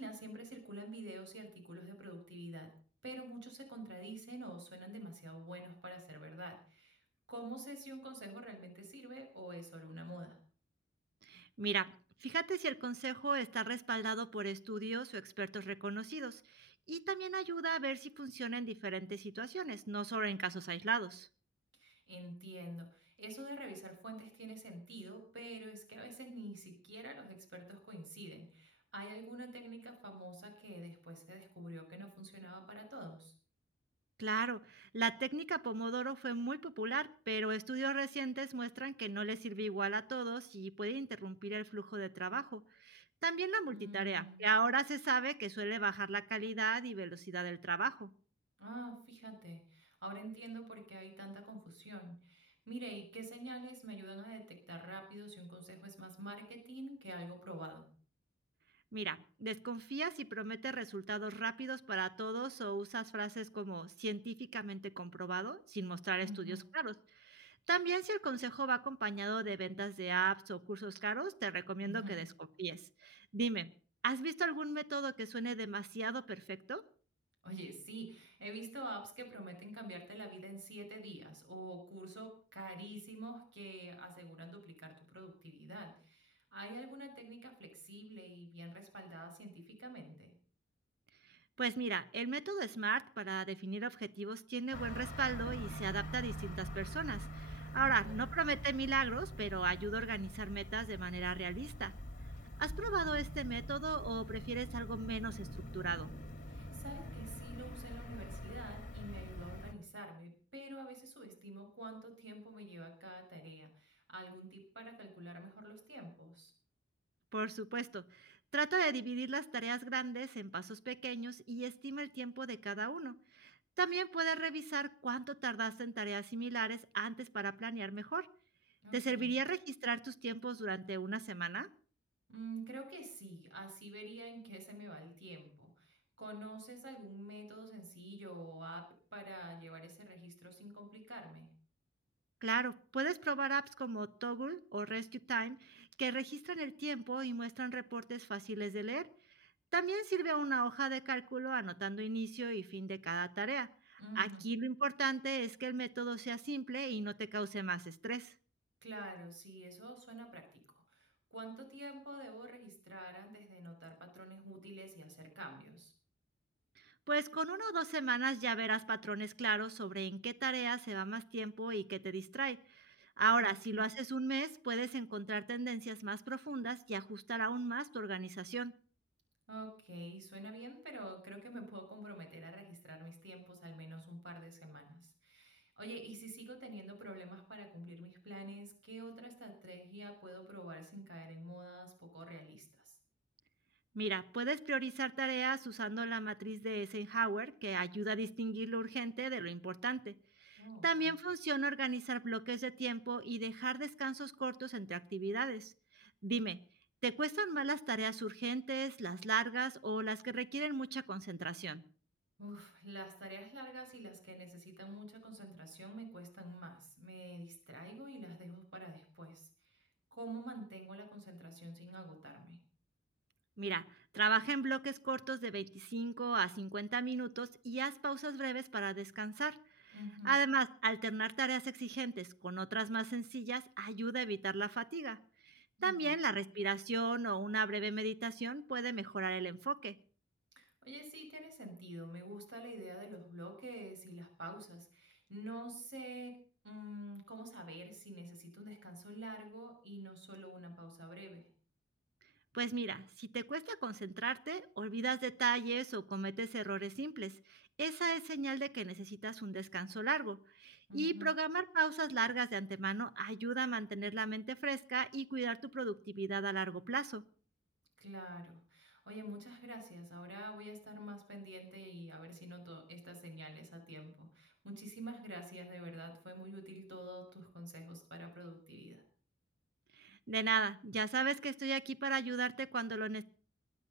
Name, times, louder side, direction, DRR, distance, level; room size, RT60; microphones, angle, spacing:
voice 1, 0.0-2.7 3.0-7.0 7.3-10.4 21.8-33.3 43.7-44.5 48.6-57.9 66.2-66.6 71.8-72.2 77.4-90.3 97.7-98.3 106.5-116.5 128.8-129.4 132.3-138.8 139.1-141.5 154.0-154.4 158.8-160.6 160.9-165.9 173.4-173.8 179.5-192.7 200.6-201.1 212.4-219.8 220.1-222.6 229.9-230.3 235.8-236.1 240.6-246.3 246.6-251.5 260.9-261.3 268.0-279.0, right 1 dB, 80° right, 5 dB, 6.1 m, -48 dB
voice 2, 11.3-11.9 12.2-21.3 34.2-48.1 58.9-66.9 67.2-72.3 72.6-73.7 74.0-76.8 91.6-101.9 102.6-106.1 117.3-123.5 123.8-128.3 128.9-131.7 142.4-149.0 149.7-158.3 167.1-172.9 173.2-178.7 193.9-200.1 200.4-205.7 206.0-206.6 207.0-211.8 223.6-223.8 224.1-229.6 229.8-229.9 230.2-235.2 235.8-239.9 252.5-267.2 280.0-283.2, right 4 dB, 60° right, 15 dB, 1.0 m, -36 dB
sound 1, 94.7-109.7, equal, 45° left, 2.0 m, -45 dB
22.5 x 9.2 x 6.8 m, 0.42 s
head